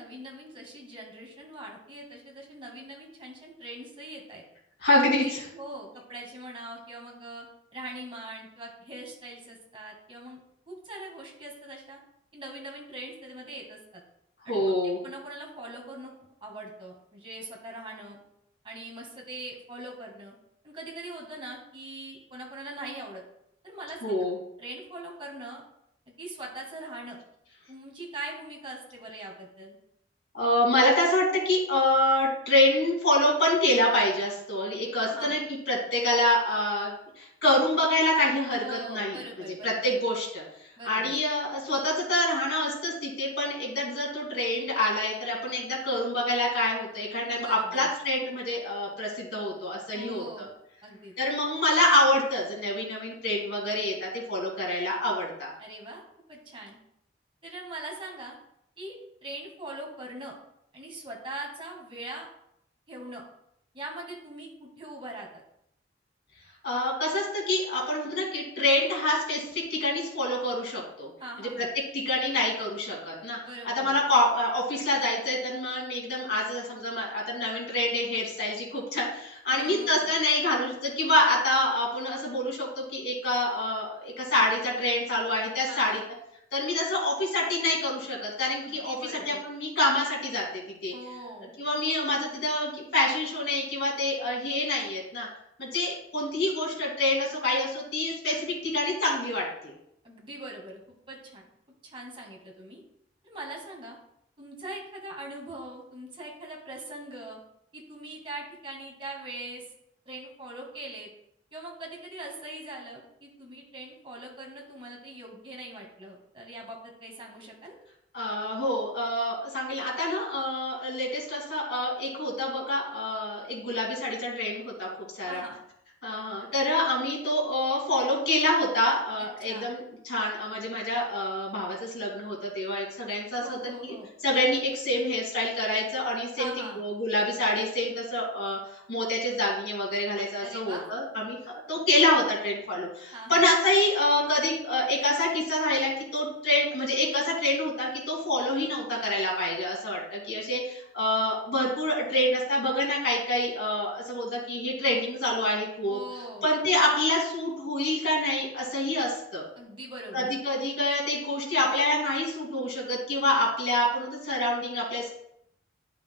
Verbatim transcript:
नवीन-नवीन जशी जनरेशन वाढतीये तसे-तसे नवीन-नवीन छान-छान ट्रेंड्सही येतायत. अगदीच. हो, कपड्याचे म्हणा किंवा मग अ, राहणीमान किंवा हेअरस्टाईल्स असतात किंवा मग खूप साऱ्या गोष्टी असतात अशा, की नवीन-नवीन ट्रेंड्स त्याच्यामध्ये येत असतात. आणि मग ते हो. कोणाकोणाला फॉलो करणं खूप आवडतं. म्हणजे स्वतः राहणं आणि मस्त ते फॉलो करणं. पण कधी-कधी होतं ना, की कोणाकोणाला नाही आवडत. तर मला हो. सांगा ट्रेंड फॉलो करणं की स्वतःचं राहणं, तुमची काय भूमिका असते बरं याबद्दल? अ, मला तर असं वाटतं, की अ, ट्रेंड फॉलो पण केला पाहिजे असतो आणि एक असतं ना, हां. की प्रत्येकाला अ, करून बघायला काही हरकत हो, नाही, बरोबर, म्हणजे बरोबर. प्रत्येक गोष्ट बरोबर. आणि अ, स्वतःचं तर राहणं असतंच तिथे, पण एकदा जर तो ट्रेंड आलाय, तर आपण एकदा करून बघायला काय होतं, एखाद टाईम बरोबर. आपलाच ट्रेंड म्हणजे अ, प्रसिद्ध होतो असंही होतं. हो, अगदीच. तर मग मला आवडतं, नवीन-नवीन ट्रेंड वगैरे येतात, ते फॉलो करायला आवडतात. अरे वाह! खूपच छान. तर मला सांगा, की ट्रेंड फॉलो करणं आणि स्वतःचा वेळा ठेवणं, यामध्ये तुम्ही कुठे उभं राहतात? अ, कसं असतं, की आपण म्हणतो ना, की ट्रेंड हा स्पेसिफिक ठिकाणीच फॉलो करू शकतो. हां, म्हणजे हां, हां. प्रत्येक ठिकाणी नाही करू शकत ना. आता बरोबर. मला कॉ अ, ऑफिसला जायचंय, तर मग मी एकदम आज समजा म आता नवीन ट्रेंड आहे हेअर स्टाईलची खूप छान आणि मी हो. तसं नाही घालू शकत किंवा आता आपण असं बोलू शकतो, की एका अ, एका साडीचा ट्रेंड चालू आहे, त्याच हां, हां. साडीत तर मी तसं ऑफिससाठी नाही करू शकत. कारण की अगदी ऑफिससाठी बरोबर. आपण मी कामासाठी जाते तिथे हो. किंवा मी माझं तिथं फॅशन शो नाही किंवा ते अ, हे नाहीयेत ना. म्हणजे कोणतीही गोष्ट ट्रेंड असो, काही असो, ती स्पेसिफिक ठिकाणी चांगली वाटते. अगदी बरोबर. खूपच छान. खूप छान सांगितलं तुम्ही. तर मला सांगा, तुमचा एखादा अनुभव, तुमचा एखादा प्रसंग, की तुम्ही त्या ठिकाणी त्यावेळेस ट्रेंड फॉलो केलेत किंवा मग कधी-कधी असंही झालं, की तुम्ही ट्रेंड फॉलो करणं तुम्हाला ते योग्य नाही वाटलं. तर याबाबत काही सांगू शकाल? अ, हो. अ, सांगेल आता ना अ, लेटेस्ट असा अ, एक होता बघा अ, एक गुलाबी साडीचा ट्रेंड होता खूप हां, सारा. हां. हां, हां. तर आम्ही तो अ, फॉलो केला होता. अ, अच्छा. एकदम छान अ, म्हणजे माझ्या अ, भावाचंच लग्न होतं तेव्हा एक सगळ्यांचं असं हो, होतं, हो, की हो. सगळ्यांनी एक सेम हेअरस्टाईल करायचं आणि सेम हां, ती हां. ग गुलाबी साडी, सेम तसं अ, मोत्याचे दागिने वगैरे घालायचं असं अरे वाह! होतं. आम्ही ह तो केला होता ट्रेंड फॉलो. हां, पण हां. असाही अ, कधी अ, एक असा किस्सा झालेला, की तो ट्रेंड म्हणजे एक असा ट्रेंड होता, की तो फॉलोही नव्हता करायला पाहिजे असं वाटतं, की असे अ, भरपूर ट्रेंड असतात. बघा ना काही-काही अ, असं बोलतात, की हे ट्रेंडिंग चालू आहे खूप. हो. पण ते आपल्याला सूट होईल का नाही असंही असतं. अगदी बरोबर. कधी-कधी काय ते गोष्टी आपल्याला नाही सूट होऊ शकत किंवा आपल्या आपण म्हणतो सराउंडिंग आपल्या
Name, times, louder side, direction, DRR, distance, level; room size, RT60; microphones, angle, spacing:
voice 1, 0.0-4.4 5.2-7.5 7.7-10.4 10.7-12.0 12.3-14.0 14.4-14.7 15.0-16.1 16.4-18.2 18.6-20.3 20.6-23.2 23.6-24.2 24.6-25.6 26.2-27.2 27.7-29.8 35.0-35.4 38.6-39.9 40.8-41.2 47.4-47.9 49.9-50.5 50.8-51.1 55.6-56.0 56.3-56.8 57.4-58.4 58.8-60.3 60.7-62.3 62.9-63.2 63.7-65.4 71.2-71.7 73.4-74.0 79.5-80.1 85.7-86.0 88.6-89.4 90.9-91.5 100.0-101.4 101.8-102.8 103.2-104.0 104.4-107.4 107.7-109.7 110.1-111.1 111.5-117.8 125.3-125.6 129.2-129.7 133.3-134.1 136.4-136.8 140.4-140.9 143.1-143.4 155.9-156.5 159.6-160.3, right 1 dB, 30° right, -1 dB, 1.7 m, -41 dB
voice 2, 4.8-5.4 14.5-15.0 24.0-24.4 30.3-39.2 39.6-50.5 51.2-55.5 66.6-71.1 71.6-71.7 71.9-73.4 73.6-86.0 86.5-89.0 89.2-90.9 91.6-95.3 95.6-99.7 118.1-124.9 125.2-125.4 126.0-134.0 134.2-138.6 138.9-156.0 156.4-159.5 160.1-165.1, left 1 dB, 75° left, -2 dB, 2.6 m, -26 dB
11.5 x 5.7 x 2.2 m, 0.76 s
head